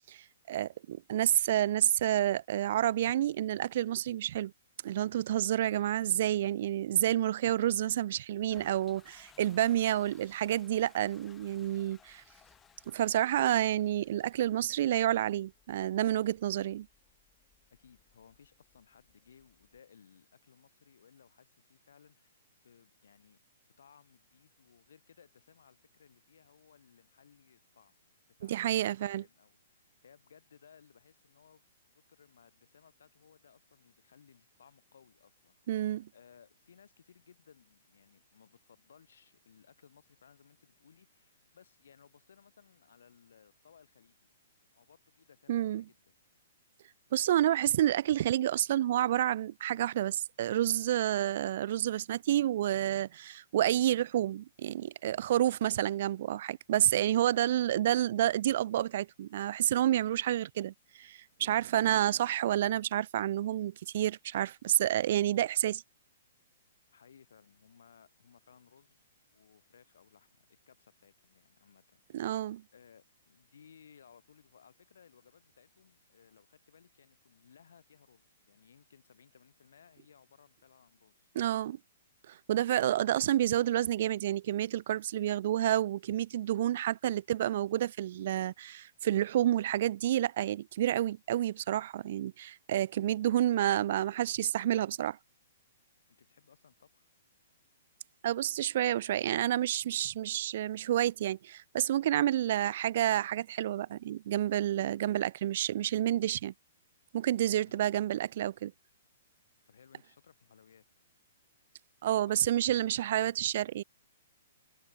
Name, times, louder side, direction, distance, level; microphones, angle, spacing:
voice 1, 0.1-4.5 4.8-12.2 12.9-16.8 28.4-29.2 35.7-36.1 45.5-45.8 47.1-65.8 72.1-72.6 81.4-81.8 82.3-95.2 98.2-106.5 107.1-108.7 112.0-113.8, right 12 dB, 50° right, 0.3 m, -29 dB
voice 2, 6.3-6.6 13.1-13.8 16.3-16.8 17.7-22.4 22.6-23.4 23.8-27.9 28.4-31.6 31.9-44.3 44.7-45.9 55.8-56.2 66.9-69.0 69.3-72.0 72.3-81.3 96.2-97.1 107.6-107.8 109.6-111.0 112.1-113.4 113.6-113.8, left 7 dB, 80° left, 4.7 m, -62 dB
Toilet flush, 8.3-19.8, left 7 dB, 10° left, 2.6 m, -63 dB
hypercardioid pair, 160°, 0 cm